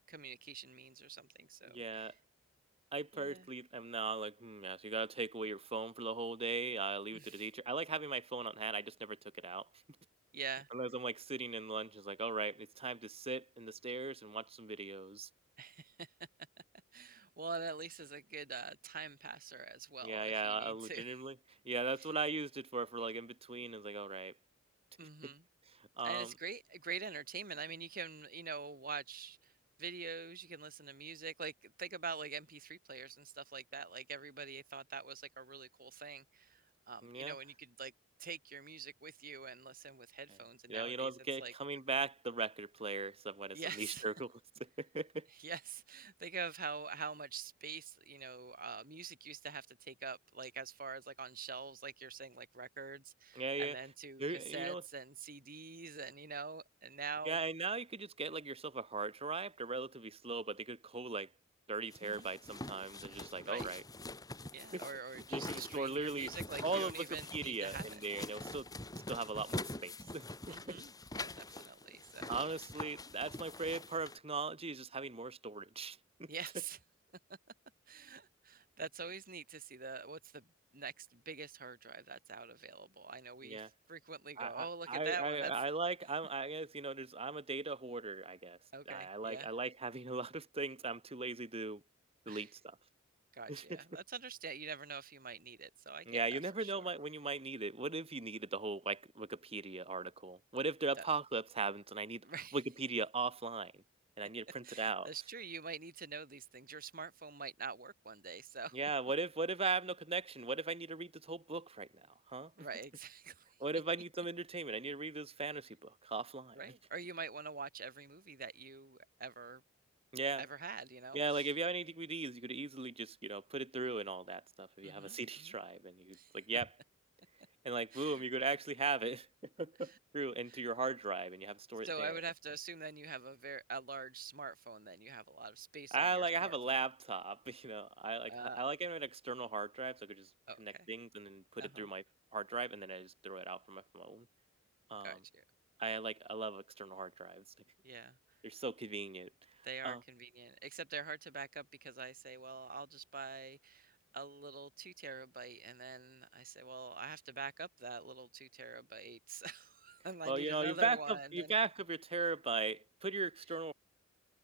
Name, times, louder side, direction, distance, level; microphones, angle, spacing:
voice 1, 0.1-2.1 3.1-3.5 7.1-7.5 10.3-10.7 15.6-16.1 16.9-21.0 22.0-22.1 25.0-25.5 26.0-29.5 29.8-37.9 38.2-41.1 41.4-41.5 43.5-44.0 45.4-57.4 62.0-62.3 63.4-63.7 64.5-68.0 70.5-72.3 76.3-76.8 77.9-80.5 80.7-85.5 88.7-89.5 92.3-92.5 93.3-96.9 101.0-101.1 102.2-102.6 104.6-108.8 112.6-113.5 116.5-119.6 120.4-121.5 124.8-125.6 126.1-126.3 127.9-128.2 129.8-130.0 130.5-130.6 131.8-136.5 138.3-138.6 140.5-140.9 141.6-141.8 145.0-145.4 147.8-148.2 149.6-161.5, right 5 dB, 45° right, 5.8 m, -45 dB
voice 2, 1.7-2.1 2.9-9.7 10.7-15.3 20.0-21.3 21.7-24.3 26.0-26.3 37.0-37.3 40.7-44.3 44.8-45.3 53.4-53.8 54.2-54.8 57.3-61.3 61.7-63.8 64.7-64.8 65.3-66.3 66.6-68.7 69.1-70.8 72.3-76.3 83.4-83.7 84.4-88.6 88.9-91.8 92.3-92.8 93.5-93.8 96.1-102.2 102.5-103.7 104.2-105.1 108.7-112.5 113.6-116.6 120.1-120.4 121.1-126.7 127.6-129.3 129.6-132.1 135.9-140.3 140.6-142.0 142.3-144.2 144.9-145.2 145.8-147.4 148.4-149.3 149.8-150.0 160.3-163.7, right 4 dB, 30° right, 1.9 m, -39 dB
sound 1, 61.9-74.2, left 2 dB, 20° left, 4.6 m, -45 dB
head